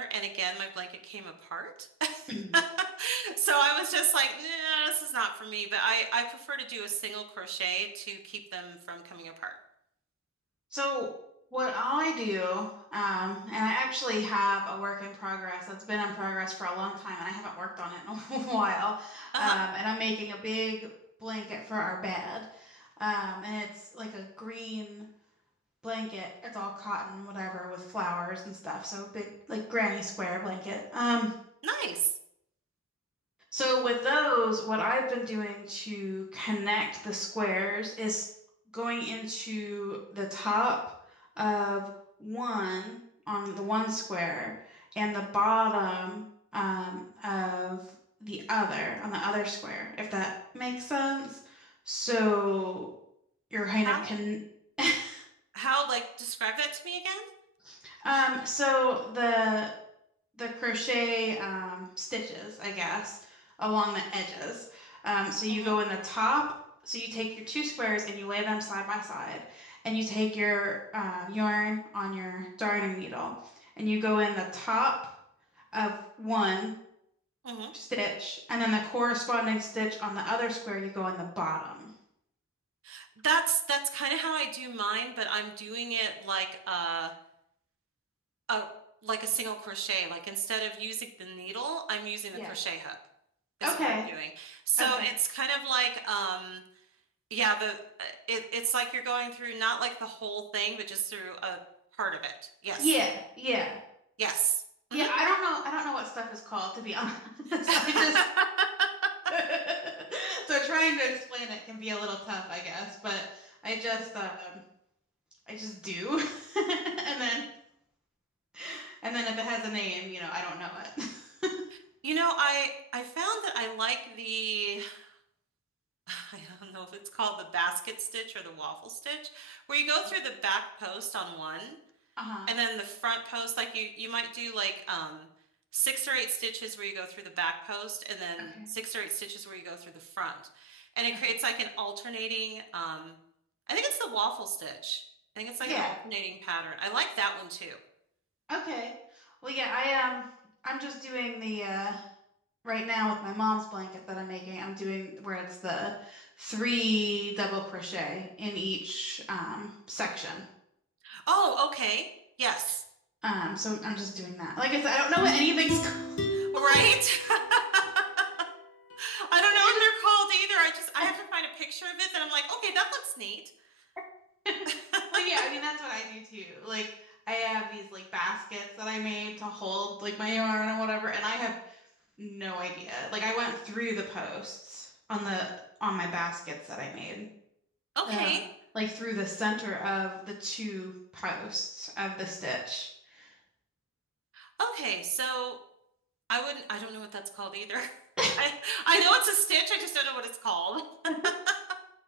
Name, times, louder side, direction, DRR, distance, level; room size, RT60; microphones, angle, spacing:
voice 1, 0.0-1.7 2.0-2.6 3.0-9.5 19.3-19.6 31.6-32.1 53.8-54.1 55.5-57.3 65.5-65.7 77.4-77.7 82.8-87.1 88.5-88.7 89.0-93.0 93.7-96.6 97.3-101.6 102.0-102.3 102.6-102.8 104.2-104.6 104.9-105.1 107.7-108.9 122.0-125.1 126.1-131.8 132.5-135.3 135.7-140.4 140.6-143.2 143.7-145.0 145.4-147.8 161.0-162.1 162.4-162.8 166.3-168.2 169.0-173.4 174.7-175.0 188.0-188.4 194.4-195.6 196.3-197.9 198.4-200.8, right 5 dB, 75° right, 7 dB, 0.8 m, -30 dB
voice 2, 10.7-11.1 11.5-20.9 21.2-23.7 23.9-25.1 25.8-26.3 26.5-31.3 33.5-38.3 38.7-40.8 41.4-41.9 42.2-43.0 43.3-46.2 46.5-47.8 48.2-50.3 50.5-52.9 53.5-54.4 54.8-55.3 57.6-59.7 60.4-66.5 66.8-73.3 73.6-75.1 75.7-76.7 77.7-81.9 92.3-92.6 93.6-94.1 94.8-95.1 102.8-103.1 103.4-103.8 104.9-107.2 107.5-108.1 109.3-114.5 115.5-117.4 118.5-121.5 132.2-132.5 138.4-138.7 145.6-145.9 148.5-150.2 150.6-152.0 152.6-160.4 163.2-166.2 169.5-169.8 175.1-181.5 182.2-185.5 185.8-187.3 188.1-188.4 188.7-193.3 198.2-198.4 201.1-201.2, left 1 dB, 5° right, -3 dB, 1.2 m, -32 dB
sound 1, 165.2-168.5 168.9-169.0, equal, 60° left, 1.3 m, -33 dB
9.2 x 3.9 x 5.2 m, 0.73 s
head